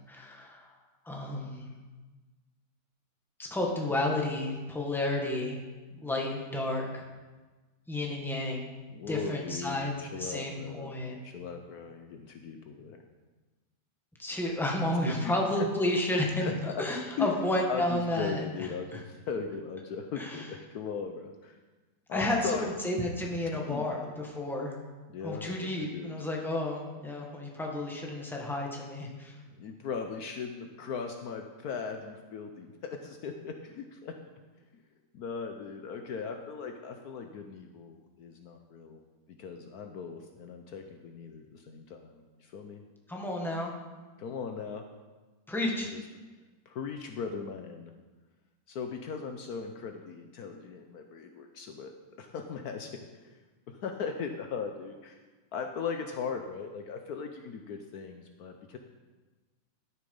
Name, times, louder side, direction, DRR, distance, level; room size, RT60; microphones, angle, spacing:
voice 1, 0.1-0.7 1.0-1.7 3.4-5.6 6.0-7.1 7.9-8.7 9.1-11.2 14.2-18.7 18.9-19.0 20.2-20.4 22.1-24.8 25.2-29.4 43.1-43.7 45.5-45.9, left 1 dB, ahead, -1 dB, 1.5 m, -31 dB
voice 2, 8.9-10.9 11.2-13.0 15.1-15.4 16.4-16.8 17.2-17.3 17.7-21.6 22.1-22.7 23.7-23.9 25.1-26.2 29.5-34.2 35.1-39.0 39.3-42.8 44.2-44.9 45.9-46.0 46.7-47.9 48.7-52.9 53.2-53.4 53.7-55.2 55.5-58.8, left 6 dB, 65° left, 5 dB, 1.2 m, -38 dB
12.5 x 6.9 x 5.4 m, 1.3 s
omnidirectional pair, 1.8 m